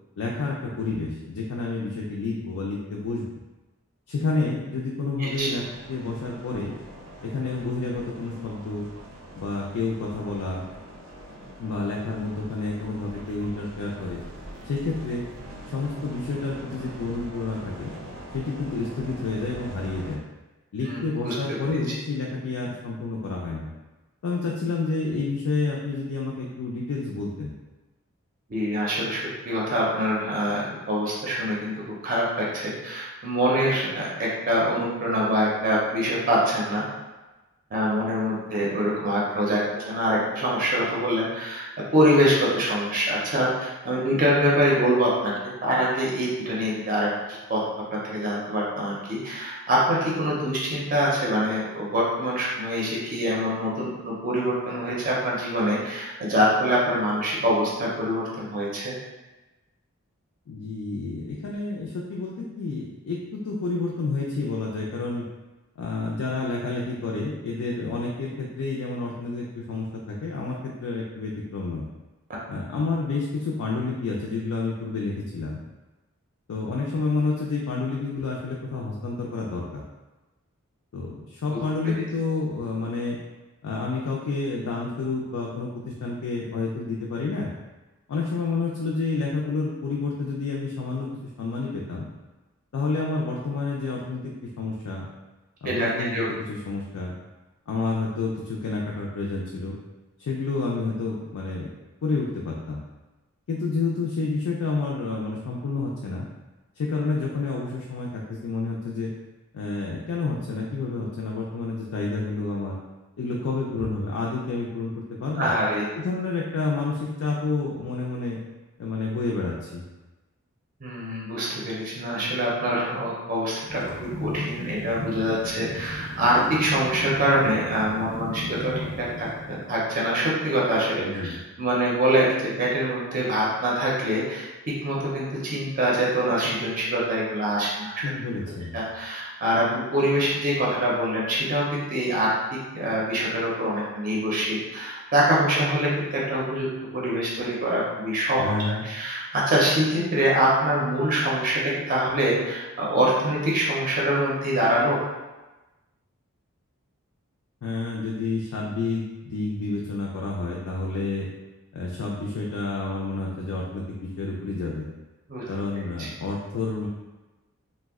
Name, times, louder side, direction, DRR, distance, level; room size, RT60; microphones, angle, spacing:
voice 1, 0.2-3.3 4.1-5.6 5.9-6.7 7.2-8.9 9.3-10.6 11.6-14.2 14.6-15.2 15.7-17.9 18.3-20.2 20.7-23.7 24.2-27.5 60.5-65.2 65.8-71.8 72.5-75.6 76.5-79.8 80.9-83.2 83.6-87.5 88.1-91.1 91.4-92.1 92.7-95.1 95.6-97.1 97.7-99.8 100.2-101.7 102.0-102.8 103.5-106.3 106.8-109.1 109.5-112.8 113.2-115.5 116.0-118.4 118.8-119.8 131.0-131.3 138.0-138.7 148.4-148.9 157.6-161.3 161.7-164.9 165.5-166.9, left 3 dB, 85° left, -3 dB, 0.4 m, -29 dB
sound 1, 5.3-20.2, equal, 85° right, 0.6 m, -43 dB
voice 2, 20.9-21.3 28.5-36.9 37.7-45.3 45.6-47.6 47.9-58.9 81.5-81.6 95.8-96.3 115.3-115.9 120.8-131.3 131.6-134.5 134.8-138.0 138.7-142.3 142.7-146.7 146.9-155.0 165.3-165.4 166.0-166.1, equal, 35° right, -4 dB, 0.5 m, -24 dB
sound 2, 123.7-130.2, left 1 dB, 15° left, 0.4 m, -35 dB
2.6 x 2.0 x 3.5 m, 1.1 s
head